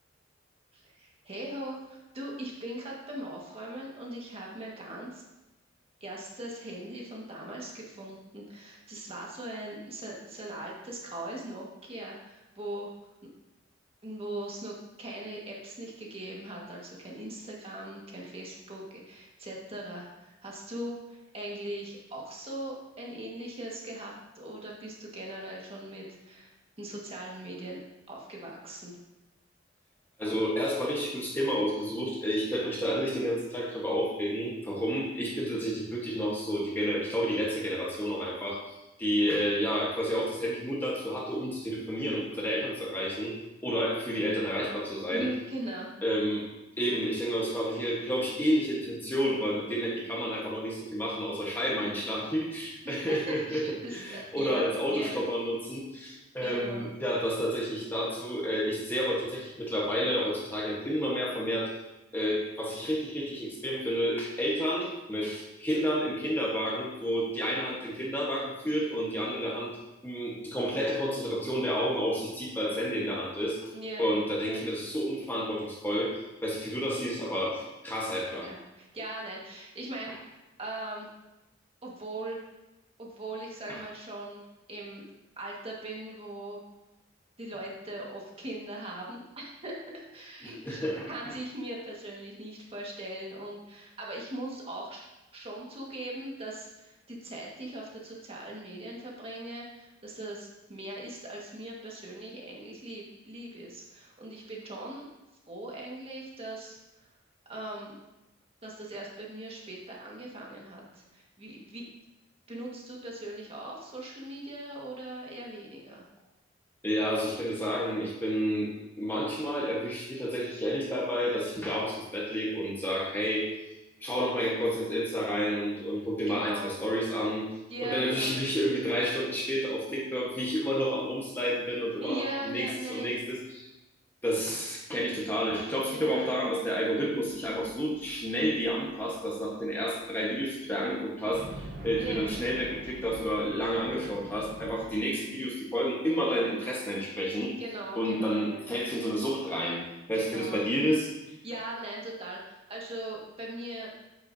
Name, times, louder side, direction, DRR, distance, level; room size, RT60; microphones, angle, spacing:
voice 1, 0.7-5.2 6.0-12.9 14.0-26.5 26.8-27.8 28.1-28.9 44.4-45.9 52.8-54.6 54.9-55.1 56.4-56.9 73.7-74.1 74.4-74.6 78.3-80.1 80.6-81.1 81.8-82.4 83.0-84.4 84.7-85.0 85.4-86.6 87.4-95.1 95.3-105.0 105.5-106.8 107.5-107.9 108.6-111.8 112.5-116.0 126.3-126.7 127.7-128.4 132.0-133.1 135.8-136.2 142.0-142.2 147.6-148.7 150.1-150.6 151.4-153.9, right 1 dB, 30° right, -2 dB, 1.7 m, -40 dB
voice 2, 30.2-43.3 43.6-45.3 46.0-46.5 46.8-53.6 53.9-61.7 62.1-69.8 70.0-73.7 74.0-78.5 80.1-80.2 83.7-83.8 90.4-91.3 116.8-118.7 119.0-123.5 124.0-127.5 127.8-133.7 134.2-147.5 148.0-151.1, equal, 10° left, -4 dB, 1.3 m, -30 dB
sound 1, 137.3-140.0 140.4-140.5 141.0-145.0, right 1 dB, 55° right, 0.9 m, -45 dB
8.8 x 8.3 x 2.7 m, 0.98 s
head